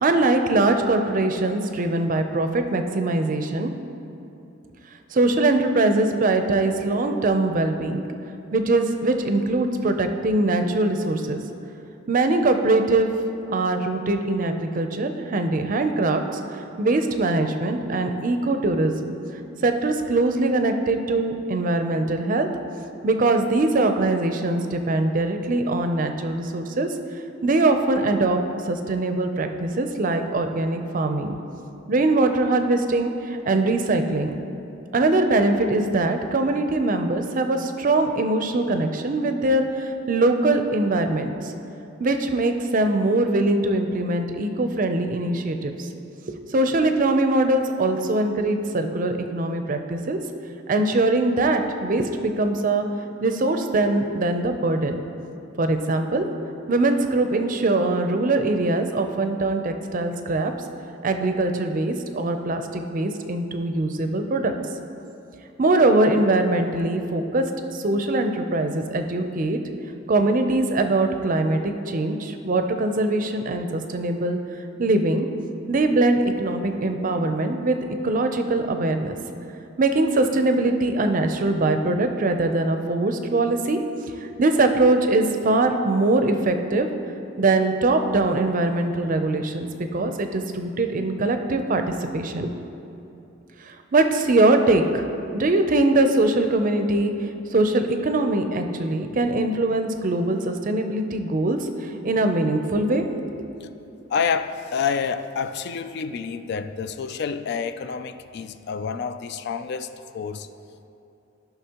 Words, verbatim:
Unlike large corporations driven by profit maximization, social enterprises prioritize long-term well-being, which is which includes protecting natural resources. Many cooperatives are rooted in agriculture, handi- handcrafts, waste management, and ecotourism, sectors closely connected to environmental health. Because these organizations depend directly on natural resources, they often adopt sustainable practices like organic farming, rainwater harvesting, and recycling. Another benefit is that community members have a strong emotional connection with their local environments, which makes them more willing to implement eco friendly initiatives. Social economy models also encourage circular economy practices, ensuring that waste becomes a resource than, than the burden. For example, women's group in sho- rural areas often turn textile scraps, agriculture waste, or plastic waste into usable products. Moreover, environmentally focused social enterprises educate communities about climatic change, water conservation, and sustainable living. They blend economic empowerment with ecological awareness, making sustainability a natural byproduct rather than a forced policy. This approach is far more effective than top down environmental regulations because it is rooted in collective participation. What's your take? Do you think the social community, social economy actually can influence global sustainability goals in a meaningful way? I, ab- I absolutely believe that the social uh, economic is uh, one of the strongest force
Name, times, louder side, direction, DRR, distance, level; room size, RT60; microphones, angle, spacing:
voice 1, 0.0-3.7 5.1-8.0 8.5-11.4 12.1-13.1 13.5-16.4 16.8-19.1 19.6-22.5 23.0-26.9 27.4-28.4 28.7-31.4 31.9-34.3 34.9-41.5 42.0-45.9 46.3-50.2 50.7-52.8 53.2-55.0 55.6-56.3 56.7-60.5 61.0-64.5 65.6-67.5 67.7-69.6 70.1-74.4 74.8-75.3 75.7-77.8 78.0-79.2 79.8-83.8 84.2-86.9 87.4-92.5 93.7-95.0 95.3-97.1 97.5-103.5, right 2 dB, 45° right, 6 dB, 0.5 m, -22 dB
voice 2, 104.1-110.5, left 6 dB, 55° left, 10 dB, 0.3 m, -28 dB
13.5 x 5.8 x 2.9 m, 2.8 s
head